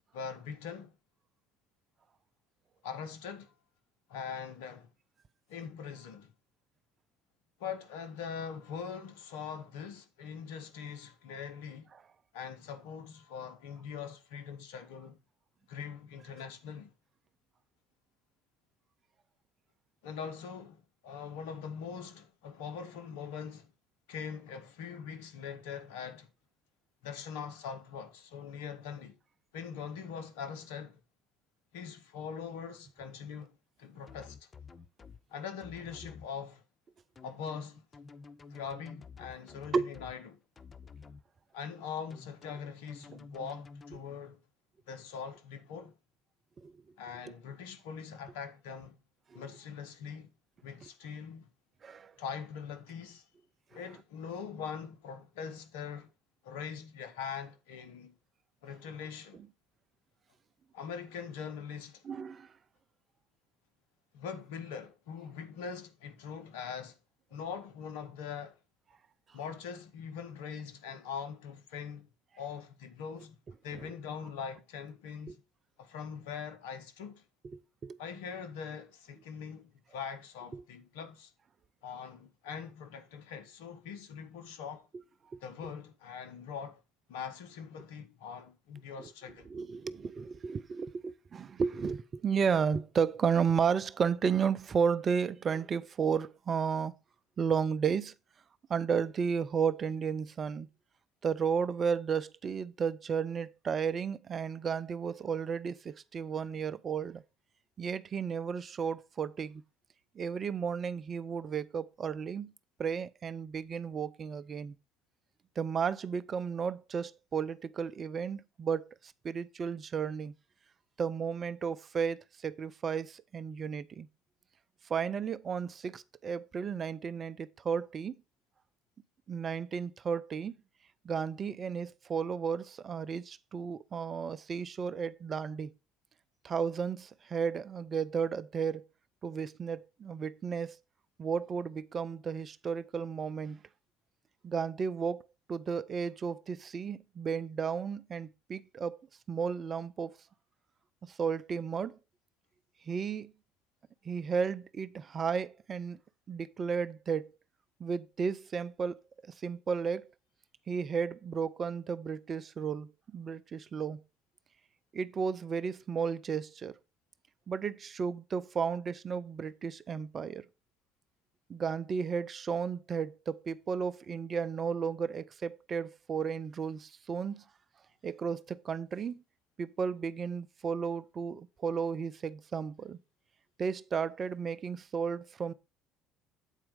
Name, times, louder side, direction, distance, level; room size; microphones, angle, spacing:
voice 1, 0.1-0.9 2.8-3.5 4.1-4.9 5.5-6.3 7.6-11.9 12.3-15.2 15.7-16.9 20.0-23.7 24.1-26.3 27.0-29.2 29.5-31.0 31.7-34.5 35.3-36.6 37.2-37.8 38.5-40.4 41.5-44.4 44.9-45.9 47.0-49.0 49.3-50.3 50.6-51.5 52.2-53.3 53.7-56.1 56.4-58.1 58.6-59.4 60.7-62.0 64.1-67.0 67.3-68.6 69.3-72.1 72.4-73.4 73.6-75.4 75.8-77.2 78.0-81.3 81.8-84.9 85.4-86.8 87.1-89.5, left 6 dB, 75° left, 1.1 m, -42 dB
sound 1, 34.1-35.2 35.6-36.3 37.2-40.2 40.6-41.2 42.1-44.0, left 5 dB, 30° left, 0.7 m, -51 dB
voice 2, 62.0-62.5 73.7-73.9 75.3-75.4 77.4-78.0 80.5-80.6 85.3-85.4 89.0-89.1 89.5-97.0 97.4-98.1 98.7-100.7 101.2-107.2 107.8-109.6 110.2-112.5 112.8-114.7 115.6-120.3 121.0-124.1 124.9-128.2 129.3-130.6 131.0-135.7 136.4-138.9 139.2-140.8 141.2-143.6 144.4-149.0 149.3-150.1 151.0-152.0 152.9-153.3 154.0-156.0 156.3-157.3 157.8-160.1 160.7-164.0 164.9-166.7 167.5-170.4 171.5-177.4 178.0-179.2 179.6-183.0 183.6-185.5, right 6 dB, 40° right, 0.5 m, -33 dB
8.2 x 4.4 x 5.2 m
hypercardioid pair, 60°, 0 cm